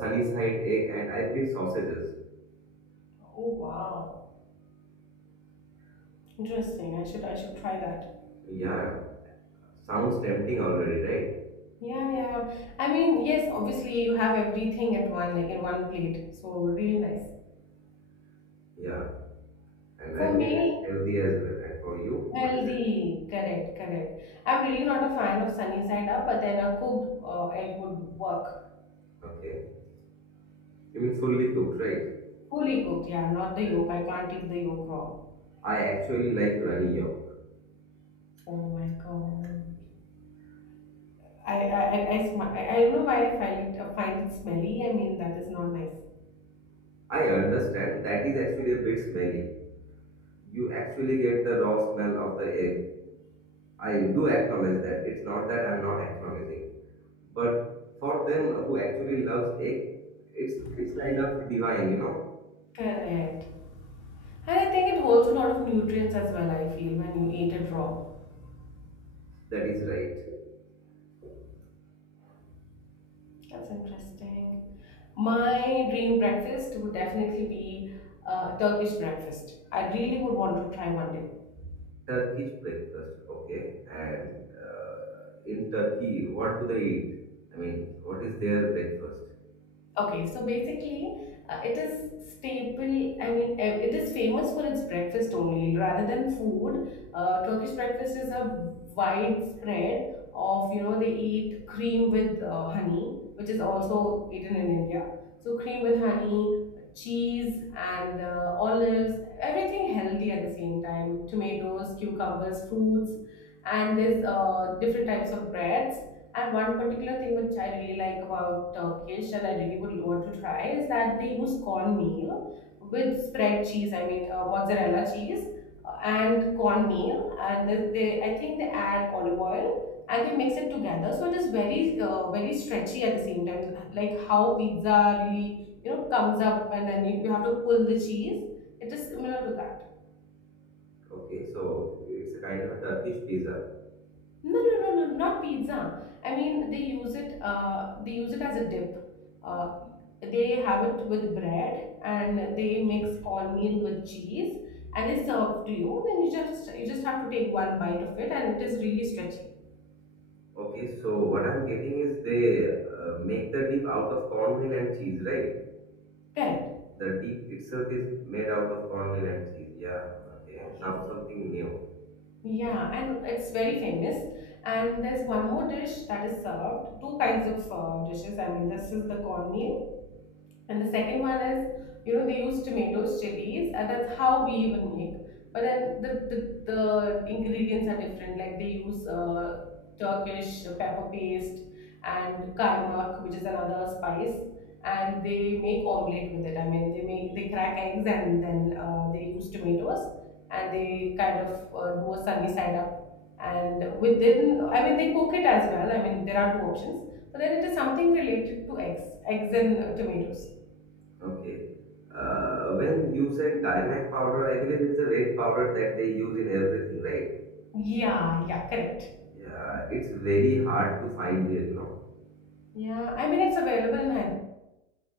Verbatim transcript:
sunny side egg, and I believe sausages. Oh wow, interesting. I should I should try that. Yeah, sounds tempting already, right? Yeah, yeah. I mean, yes, obviously you have everything at one, like in one plate. So really nice. Yeah, and I For believe it's me, healthy as well. And for you, what is it? healthy. Correct, correct. I'm really not a fan of sunny side up, but then a cooked uh, egg would work. Okay, you mean fully cooked, right? Fully cooked, yeah, not the yolk. I can't eat the yolk raw. I actually like runny yolk. Oh my god. I I I, I, sm- I I don't know why I find it, uh, find it smelly. I mean, that is not nice. I understand that is actually a bit smelly. You actually get the raw smell of the egg. I do acknowledge that. It's not that I'm not acknowledging. But for them who actually loves egg, it's it's kind of divine, you know? Correct. And I think it holds a lot of nutrients as well, I feel, when you eat it raw. That is right. That's interesting. My dream breakfast would definitely be uh, Turkish breakfast. I really would want to try one day. Turkish breakfast, okay. And uh, in Turkey, what do they eat? I mean, what is their breakfast? Okay, so basically, uh, it is staple. I mean, eh, it is famous for its breakfast only, rather than food. Uh, Turkish breakfast is a wide spread of, you know, they eat cream with uh, honey, which is also eaten in India. So cream with honey, cheese, and uh, olives, everything healthy at the same time. Tomatoes, cucumbers, fruits, and there's uh, different types of breads. And one particular thing which I really like about Turkish and I really would want to try is that they use cornmeal with spread cheese, I mean uh, mozzarella cheese uh, and cornmeal, and they, they I think they add olive oil and they mix it together. So it is very uh, very stretchy at the same time, like how pizza really you know comes up and then you, you have to pull the cheese. It is similar to that. Okay, so it's a kind of a Turkish pizza. No, no, no, no, not pizza. I mean, they use it. Uh, they use it as a dip. Uh, they have it with bread, and they mix cornmeal with cheese, and they serve to you. Then you just you just have to take one bite of it, and it is really stretchy. Okay, so what I'm getting is they uh, make the dip out of cornmeal and cheese, right? Correct. The dip itself is made out of cornmeal and cheese. Yeah, okay. Sounds something new. Yeah, and it's very famous. And there's one more dish that is served. Two kinds of uh, dishes. I mean, this is the cornmeal. And the second one is, you know, they use tomatoes, chilies, and that's how we even make. But then the, the, the ingredients are different. Like they use uh, Turkish pepper paste and kaymak, which is another spice, and they make omelette with it. I mean, they make they crack eggs and then uh, they use tomatoes and they kind of uh, do a sunny side up. And within, I mean, they cook it as well. I mean, there are two options. But then it is something related to eggs, eggs and uh, tomatoes. Okay. Uh, when you said Kaimak powder, I believe it's the red powder that they use in everything, right? Yeah, yeah, correct. Yeah, it's very hard to find here, you know. Yeah, I mean it's available in Hyderabad.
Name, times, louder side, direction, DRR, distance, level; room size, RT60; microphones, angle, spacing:
voice 1, 0.0-2.0 8.5-9.0 9.9-11.3 18.8-19.0 20.0-22.7 29.4-29.6 30.9-32.0 33.6-33.7 35.6-37.1 47.1-49.4 50.5-52.7 53.8-56.6 57.4-57.6 58.0-59.8 60.3-60.5 60.8-62.2 69.5-70.1 82.1-83.0 83.3-84.2 84.5-85.0 85.4-87.0 87.5-89.1 141.1-143.6 160.6-165.5 167.0-167.3 167.7-168.0 168.3-170.0 170.5-171.7 211.2-211.6 212.1-217.2 219.4-221.9, right 1 dB, 35° right, -5 dB, 1.4 m, -29 dB
voice 2, 3.2-4.2 6.4-8.1 11.8-17.2 20.2-20.8 22.3-28.5 32.5-35.1 38.5-39.7 41.4-46.0 60.8-60.9 62.7-63.5 64.0-68.1 73.5-74.7 75.1-79.4 79.7-81.3 90.0-91.2 91.5-92.1 92.4-105.1 105.4-113.1 113.6-116.0 116.3-122.4 122.8-125.5 125.8-129.8 130.1-135.6 135.8-138.4 138.8-139.7 144.4-149.0 149.4-149.9 150.2-154.6 154.9-159.5 166.4-166.7 170.8-170.9 172.4-174.3 174.6-179.9 180.7-181.8 182.1-185.1 185.5-189.6 190.0-191.5 192.0-194.4 194.8-200.1 200.5-202.9 203.4-207.0 207.3-210.4 217.7-219.1 222.7-224.3, left 3 dB, 60° left, 1 dB, 0.8 m, -28 dB
3.3 x 2.5 x 2.7 m, 0.90 s
hypercardioid pair, 95°, 39 cm